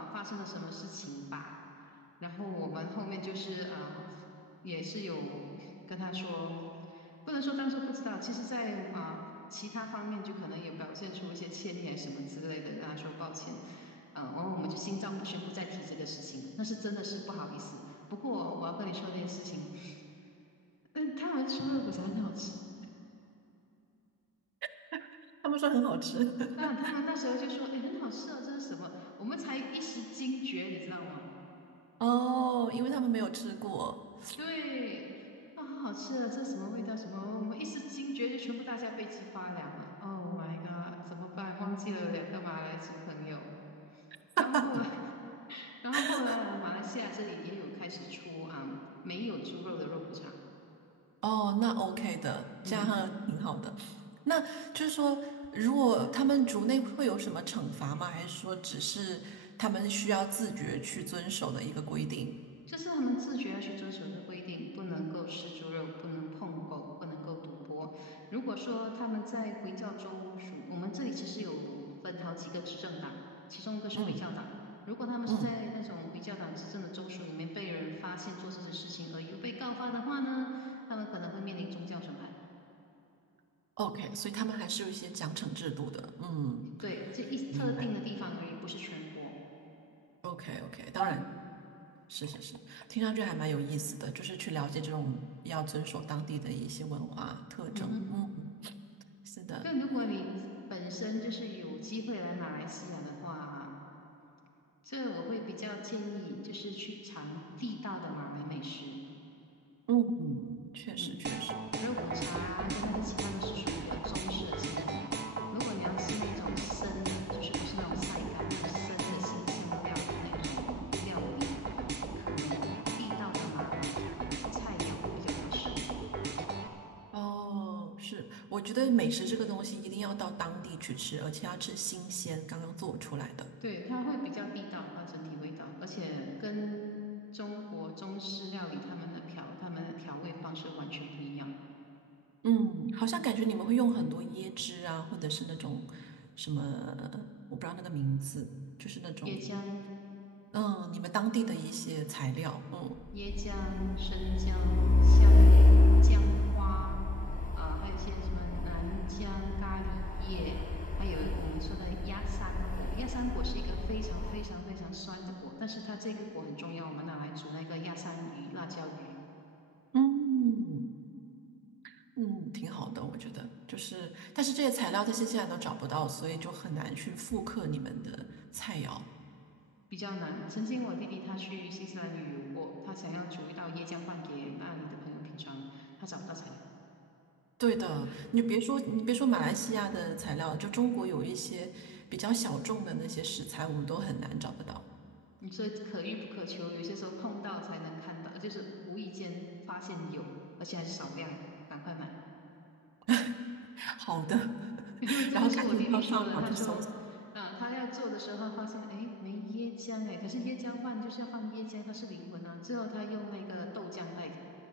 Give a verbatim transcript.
发生了什么事情吧。然后我们后面就是呃，也是有跟他说，不能说当初不知道，其实在啊、呃、其他方面就可能有表现出一些歉意什么之类的，跟他说抱歉。呃，然后我们就心照不宣，不再提这个事情，那是真的是不好意思。不过我要跟你说这件事情，嗯，他们说肉骨茶很好吃。他们说很好吃。那他们那时候就说，哎，很好吃哦，这是什么？我们才一时惊觉，你知道吗？哦，因为他们没有吃过。对，啊、哦，好好吃啊，这是什么味道？什么？我们一时惊觉，就全部大家背脊发凉了。Oh my god， 怎么办？忘记了两个马来族朋友。然后后来，然后后来马来西亚这里也有开始出啊、嗯，没有猪肉的肉骨茶。哦，那 OK 的，这样挺好的。那就是说，如果他们族内会有什么惩罚吗？还是说只是他们需要自觉去遵守的一个规定？这是他们自觉要去遵守的规定，不能够吃猪肉，不能碰狗，不能够赌博。如果说他们在回教州属，我们这里其实有分好几个执政党，其中一个是回教党。嗯如果他们是在那种回教党执政的州属里面被人发现做这些事情而有被告发的话呢，他们可能会面临宗教审判。OK， 所以他们还是有一些奖惩制度的，嗯，对，这一特定的地方而已，不是全国。OK OK， 当然是是是，听上去还蛮有意思的，就是去了解这种要遵守当地的一些文化特征。嗯，嗯是的。那如果你本身就是有机会来马来西亚的话，这我会比较建议就是去尝地道的马来美食。嗯，确实确实。肉骨茶跟那个其他的是属于中式的清淡。如果你要吃那种生，就是不是那种晒干的生的新鲜料的那种料理，可能地道的马来菜肴会比较合适。哦，是，我觉得美食这个东西一定要到当地去吃，而且要吃新鲜，刚刚做出来的。对，它会比较地道，它整体味道，而且跟中国中式料理他们的调他们的调味方式完全不一样。嗯，好像感觉你们会用很多椰汁啊，或者是那种什么，我不知道那个名字，就是那种椰浆，嗯，你们当地的一些材料，嗯，椰浆、生姜、香叶、姜花，啊、呃，还有一些什么南姜、咖喱叶，还有我们说的鸭三果。鸭三果是一个非常非常非常酸的果，但是它这个果很重要，我们拿来煮那个鸭三鱼、辣椒鱼。嗯。嗯，挺好的，我觉得就是，但是这些材料在新西兰都找不到，所以就很难去复刻你们的菜肴。比较难。曾经我弟弟他去新西兰旅游过，他想要煮一道椰浆饭给那里的朋友品尝，他找不到材料。对的，你别说你别说马来西亚的材料，就中国有一些比较小众的那些食材，我们都很难找得到。你说可遇不可求，有些时候碰到才能看到，就是无意间发现有，而且还是少量，赶快买。好的。然后赶紧到上网去搜索。啊，他要做的时候，他发现哎没椰浆哎，可是椰浆饭就是要放椰浆，它是灵魂啊。之后他用那个豆浆代替。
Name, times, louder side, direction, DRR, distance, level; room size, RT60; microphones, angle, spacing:
voice 1, 0.0-1.6 2.2-4.2 4.6-9.3 9.5-20.0 20.9-22.6 26.6-31.3 34.4-35.1 35.6-43.5 43.9-44.0 44.4-45.0 45.5-48.8 49.0-50.4 52.6-52.9 62.7-73.2 73.5-74.5 74.9-82.3 86.6-89.3 91.0-91.2 97.7-98.0 99.6-100.3 100.7-103.8 104.8-109.0 111.0-111.2 111.8-124.0 124.5-125.8 133.6-137.0 137.3-141.5 149.2-149.8 153.1-157.0 157.6-169.2 179.9-186.6 195.4-201.4 201.7-202.1 205.0-206.8 207.3-214.4, left 1 dB, 45° left, 1 dB, 1.9 m, -39 dB
voice 2, 25.4-26.7 32.0-34.4 44.4-44.8 45.9-46.4 51.2-54.0 54.3-62.4 73.9-74.2 75.3-75.5 83.8-86.7 87.5-87.7 90.2-91.3 92.1-98.7 99.3-99.6 109.9-111.5 127.1-133.5 142.4-148.5 148.8-149.5 150.5-153.0 169.9-170.8 171.8-178.3 178.5-179.1 187.6-194.8 203.1-203.4 203.8-206.9, right 8 dB, 80° right, 12 dB, 0.6 m, -33 dB
sound 1, 111.2-126.7, right 4 dB, 30° right, 0.8 m, -37 dB
Truck, 153.1-164.5, left 2 dB, 20° left, 0.7 m, -26 dB
15.0 x 6.5 x 9.0 m, 2.9 s
cardioid pair, 60°, 37 cm